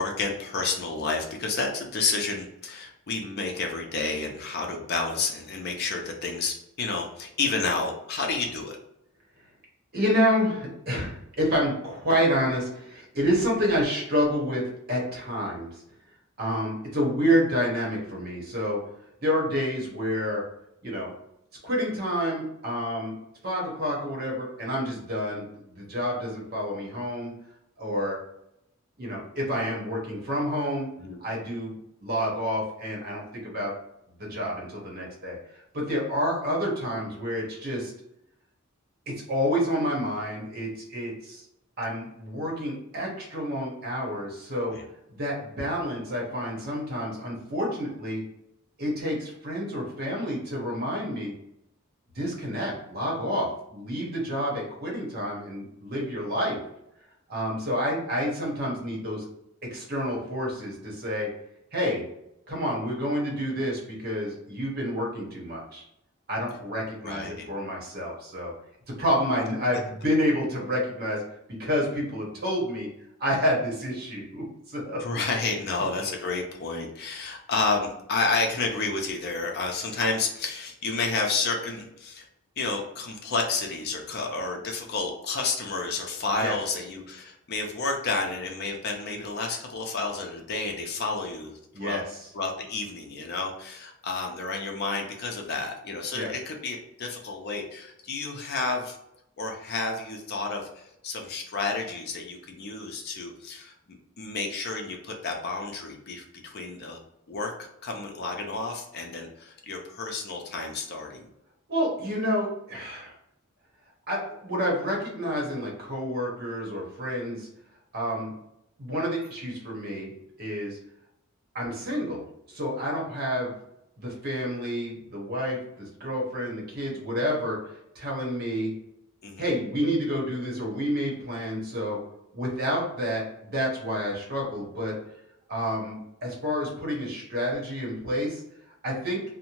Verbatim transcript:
or again, personal life, because that's a decision we make every day and how to balance and, and make sure that things, you know, even out. How do you do it? You know, if I'm quite honest, it is something I struggle with at times. Um, it's a weird dynamic for me. So there are days where, you know, it's quitting time, um, it's five o'clock or whatever, and I'm just done. The job doesn't follow me home, or you know, if I am working from home, Mm. I do log off and I don't think about the job until the next day. But there are other times where it's just it's always on my mind. It's it's I'm working extra long hours, so Yeah. that balance I find sometimes, unfortunately, it takes friends or family to remind me, disconnect, log off, leave the job at quitting time and live your life. Um, so I, I sometimes need those external forces to say, hey, come on, we're going to do this because you've been working too much. I don't recognize it Right. for myself. So it's a problem I, I've been able to recognize because people have told me I had this issue. So, Right. No, that's a great point. Um, I, I can agree with you there. Uh, sometimes you may have certain, you know, complexities or co- or difficult customers or files yes, that you may have worked on, and it may have been maybe the last couple of files of the day, and they follow you throughout yes, throughout the evening. You know, um, they're on your mind because of that. You know, so yeah. it could be a difficult way. Do you have or have you thought of some strategies that you can use to m- make sure you put that boundary be- between the work coming logging off and then your personal time starting? Well, you know, I what I've recognized in like coworkers or friends, um, one of the issues for me is I'm single, so I don't have the family, the wife, this girlfriend, the kids, whatever, telling me, hmm "Hey, we need to go do this," or "We made plans." So without that, that's why I struggle. But um, as far as putting a strategy in place, I think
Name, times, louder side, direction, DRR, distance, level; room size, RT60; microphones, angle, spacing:
voice 1, 0.0-8.8 31.0-31.2 44.7-44.8 67.0-67.5 69.7-69.9 75.0-82.3 82.6-91.5 91.8-92.0 92.3-99.0 99.4-107.0 107.3-107.5 107.8-111.2 129.2-129.4, left 3 dB, 50° left, 2 dB, 0.5 m, -30 dB
voice 2, 9.9-15.8 16.4-18.8 19.2-20.4 20.8-21.1 21.6-23.2 23.4-27.3 27.8-28.2 29.0-30.9 31.2-31.7 32.0-33.7 34.2-35.4 35.7-37.9 39.1-41.4 41.8-44.8 45.1-48.2 48.8-51.3 52.1-56.6 57.3-59.2 59.6-61.3 61.7-62.0 62.5-65.8 66.3-68.5 69.0-71.2 71.5-72.9 73.2-75.0 86.4-86.5 91.7-92.2 96.1-96.3 111.7-113.2 114.1-117.5 117.9-118.3 118.8-120.8 121.5-123.5 124.0-127.6 127.9-128.7 129.4-132.0 132.3-135.0 135.5-138.4 138.8-139.2, equal, 45° right, -2 dB, 1.0 m, -29 dB
2.7 x 2.1 x 2.9 m, 0.80 s
head